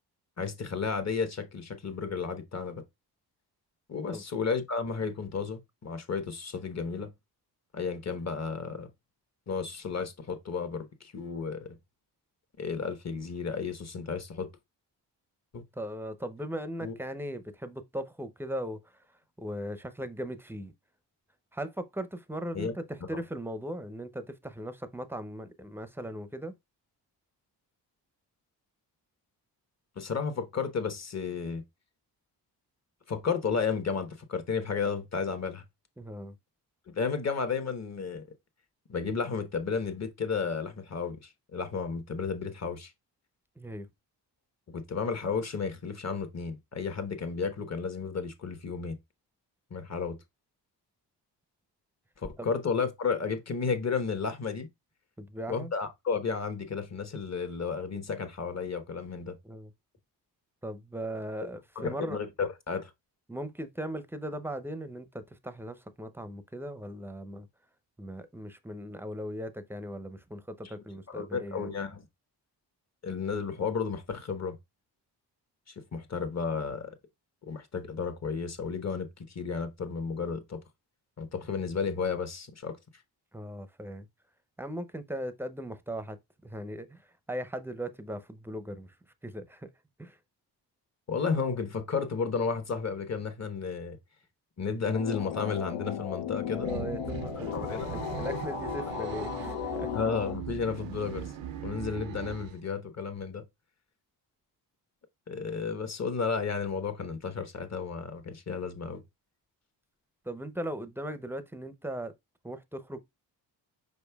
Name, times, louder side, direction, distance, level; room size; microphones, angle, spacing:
voice 1, 0.4-2.8 3.9-7.1 7.7-8.9 9.5-11.7 12.6-14.5 15.5-15.6 16.8-16.9 22.5-22.7 30.0-31.6 33.1-35.6 36.9-38.2 38.9-42.9 44.7-49.0 49.7-50.2 52.2-54.7 55.5-59.3 61.8-62.9 71.1-72.0 73.0-74.6 75.9-76.9 77.4-80.6 81.2-82.8 91.1-94.0 94.6-96.7 97.5-97.9 99.9-101.3 101.6-103.4 105.3-109.0, left 5 dB, 40° left, 1.1 m, -33 dB
voice 2, 15.7-19.0 19.4-20.7 21.5-26.6 36.0-36.3 43.6-43.9 52.4-52.5 55.2-55.7 59.4-59.7 60.6-62.2 63.3-67.5 68.0-71.7 83.3-84.1 84.6-89.0 89.2-89.7 90.0-90.2 96.6-99.9 110.2-112.1 112.4-113.0, right 1 dB, 5° right, 0.6 m, -38 dB
sound 1, 94.9-100.4, left 11 dB, 90° left, 0.6 m, -36 dB
sound 2, 96.3-102.6, right 9 dB, 90° right, 0.6 m, -39 dB
5.2 x 4.4 x 2.3 m
cardioid pair, 65°, 42 cm